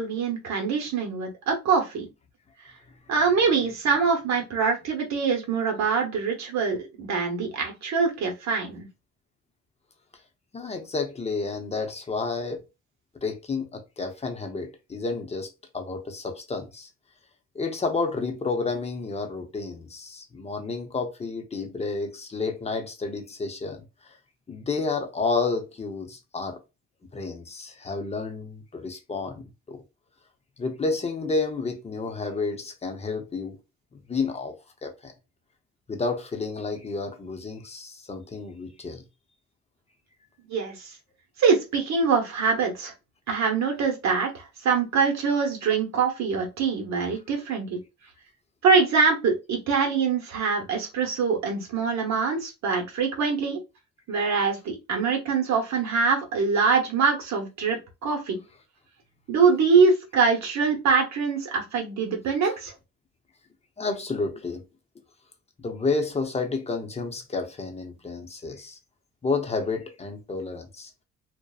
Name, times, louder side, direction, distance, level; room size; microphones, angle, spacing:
voice 1, 0.0-2.1 3.1-8.9 40.5-40.9 41.4-42.9 43.3-47.8 48.6-53.6 54.1-58.4 59.3-62.7, right 5 dB, 65° right, 0.9 m, -24 dB
voice 2, 10.5-12.6 13.2-15.5 15.7-16.9 17.5-24.2 24.5-26.6 27.1-29.8 30.6-33.6 33.9-34.5 34.8-35.1 35.9-39.0 62.4-62.5 63.8-64.7 65.6-68.8 69.2-70.9, left 4 dB, 20° left, 0.7 m, -30 dB
2.8 x 2.1 x 2.3 m
cardioid pair, 90°, 30 cm